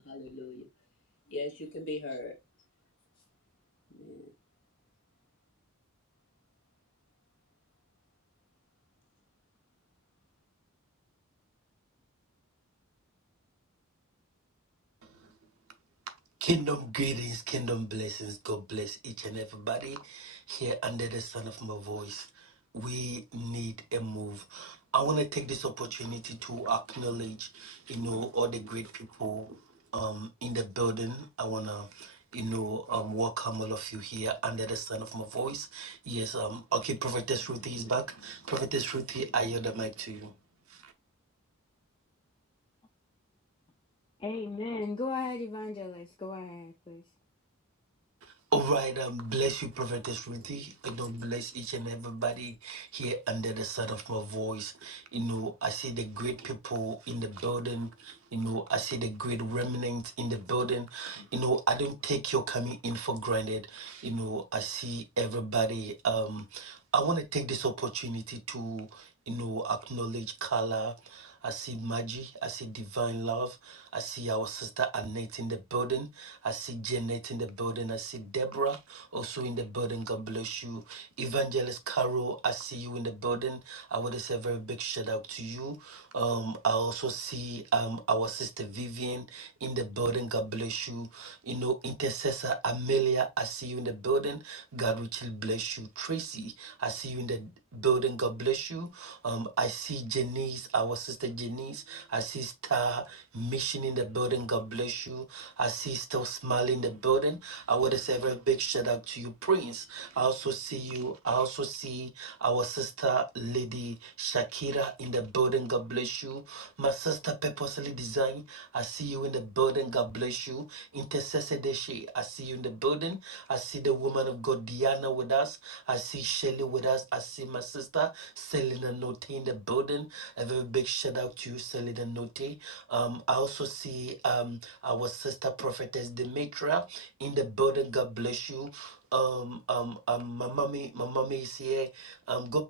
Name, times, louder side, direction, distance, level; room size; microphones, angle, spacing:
voice 1, 0.0-0.6 1.3-2.3 3.9-4.3, left 2 dB, 60° left, 1.6 m, -39 dB
voice 2, 16.4-29.6 29.9-40.3 40.7-40.9 48.5-142.6, right 3 dB, 85° right, 0.8 m, -32 dB
voice 3, 44.2-47.0, left 3 dB, 25° left, 0.4 m, -36 dB
5.4 x 3.2 x 2.4 m
head